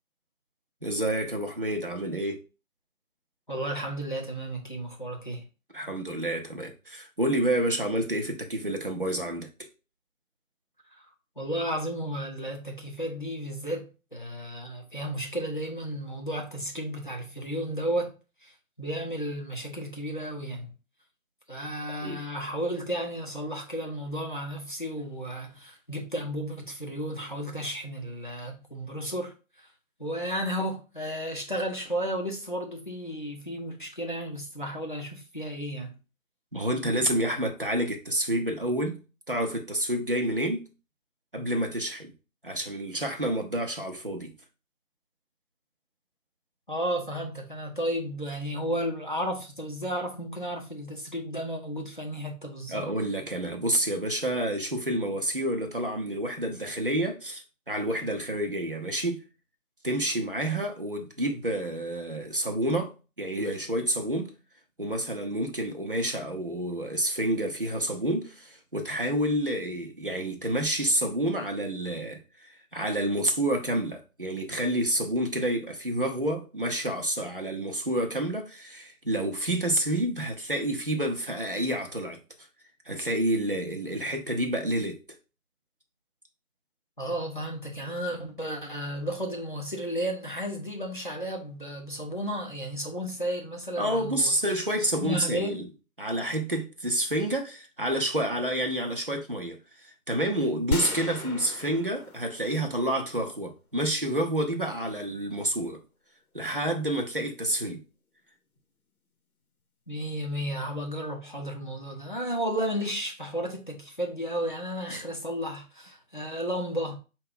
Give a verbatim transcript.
ازيك يا ابو حميد عامل ايه؟ والله الحمد لله تمام يا كيم، اخبارك ايه؟ الحمد لله تمام. قول لي بقى يا باشا، عملت ايه في التكييف اللي كان بايظ عندك؟ والله العظيم هو التكييفات دي بالذات آه، فيها مشكلة دايما. موضوع التسريب بتاع الفريون دوت بيعمل مشاكل كبيرة أوي يعني. مم. فحاولت يعني أصلح كده الموضوع مع نفسي، وجبت أنبوبة فريون، حاولت أشحن الكمبرسور، ويعني اهو آه، اشتغل شوية، ولسه برضه في في مشكلة يعني، بس بحاول أشوف فيها ايه يعني. ما هو انت لازم يا احمد تعالج التسريب الاول، تعرف التسريب جاي منين قبل ما تشحن، عشان الشحنه ما تضيعش على الفاضي. اه فهمتك انا. طيب يعني هو اعرف، طب ازاي اعرف؟ ممكن اعرف التسريب ده موجود في انهي حته بالظبط؟ اقول لك انا، بص يا باشا، شوف المواسير اللي طالعه من الوحده الداخليه على الوحده الخارجيه، ماشي؟ تمشي معاها وتجيب آه، صابونه، يعني شويه صابون، ومثلا ممكن قماشه او اسفنجه فيها صابون، وتحاول آه، يعني تمشي الصابون على ال على الماسوره كامله، يعني تخلي الصابون كده يبقى فيه رغوه ماشيه على الص- على الماسوره كامله. لو في تسريب هتلاقي في بقاقيع طلعت، هتلاقي ال- ال- الحتة دي بقللت. اه فهمتك. يعني انا ب- باخد المواسير اللي هي النحاس دي، بمشي عليها ب- بصابونه، يعني صابون سائل مثلا اه او بص، شوية صابون صابونه عاديه. سائل على حتة سفنجة، على شوية، على يعني على شوية مية، تمام، ودوس كده في السفنجة هتلاقيها طلعت رغوة، مشي الرغوة دي بقى على الماسورة لحد ما تلاقي التسريب. مية مية، هبقى أجرب حاضر الموضوع ده. أنا والله ماليش في حوارات التكييفات دي أوي يعني. أنا آخر أصلح آه لمبة،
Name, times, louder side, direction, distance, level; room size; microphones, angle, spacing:
voice 1, 0.8-2.4 5.7-9.5 22.0-22.2 36.5-39.0 39.3-40.6 41.3-42.1 42.4-44.3 52.7-59.2 59.8-62.9 63.2-64.3 64.8-82.2 82.9-85.0 93.8-95.7 96.0-105.8 106.3-107.8, right 1 dB, 40° right, 0.6 m, -29 dB
voice 2, 3.5-5.5 11.4-18.1 18.4-18.5 18.8-20.7 21.5-29.3 30.0-36.0 46.7-52.9 87.0-94.4 95.0-95.6 109.9-117.0, equal, 35° left, 0.6 m, -33 dB
sound 1, 100.7-103.0, left 3 dB, 80° left, 0.8 m, -35 dB
4.7 x 2.3 x 3.7 m
figure-of-eight pair, 160°, 43 cm